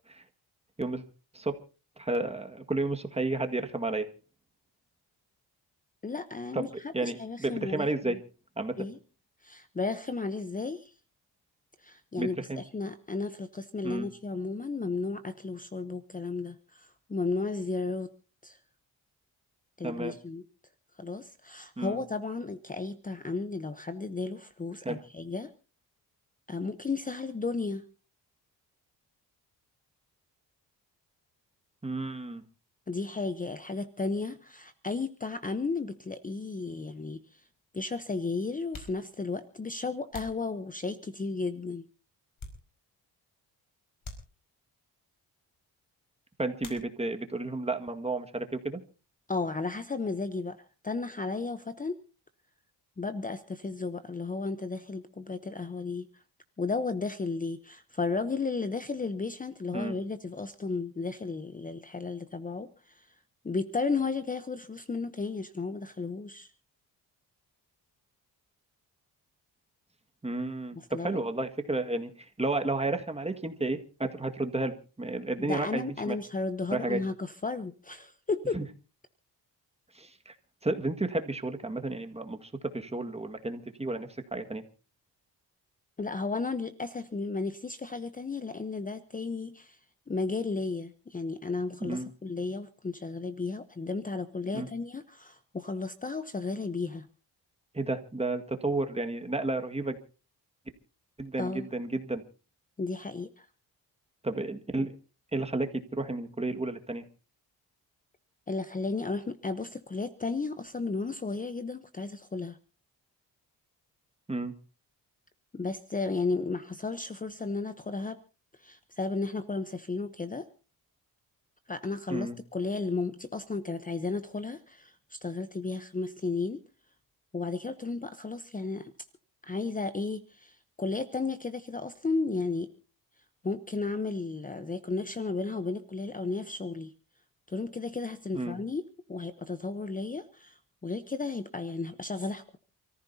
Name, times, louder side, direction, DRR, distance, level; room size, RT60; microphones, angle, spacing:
voice 1, 2.0-4.1 6.5-8.2 8.6-8.9 12.2-12.6 13.8-14.1 19.8-20.2 21.8-22.0 24.8-25.0 31.8-32.4 46.4-48.8 59.7-59.9 70.2-76.2 76.7-77.0 78.5-78.7 79.9-80.3 80.6-84.6 91.8-92.1 94.5-94.7 97.7-100.0 101.2-102.2 104.2-105.0 105.3-107.0 114.3-114.5 122.1-122.4 138.3-138.6, right 2 dB, 15° right, 6 dB, 1.8 m, -32 dB
voice 2, 6.0-8.2 8.8-9.0 9.4-10.9 11.8-18.1 18.4-18.6 19.8-20.4 21.0-25.5 26.5-27.8 32.9-37.4 37.7-41.8 49.3-50.6 50.8-52.0 53.0-56.2 56.6-63.2 63.4-66.5 70.7-71.2 75.4-78.6 86.0-89.8 90.1-97.1 101.4-101.7 102.8-103.5 108.5-112.6 115.5-118.2 118.6-120.5 121.7-126.6 127.3-128.9 129.4-132.7 133.4-136.9 137.5-138.8 139.1-142.6, left 3 dB, 20° left, 11 dB, 0.8 m, -34 dB
sound 1, 38.6-41.2 41.7-43.1 43.4-43.5 44.0-44.8 46.6-47.4 47.6-48.3 48.6-50.7, left 3 dB, 55° left, 5.0 m, -50 dB
28.5 x 14.5 x 2.8 m, 0.35 s
cardioid pair, 85°, 40 cm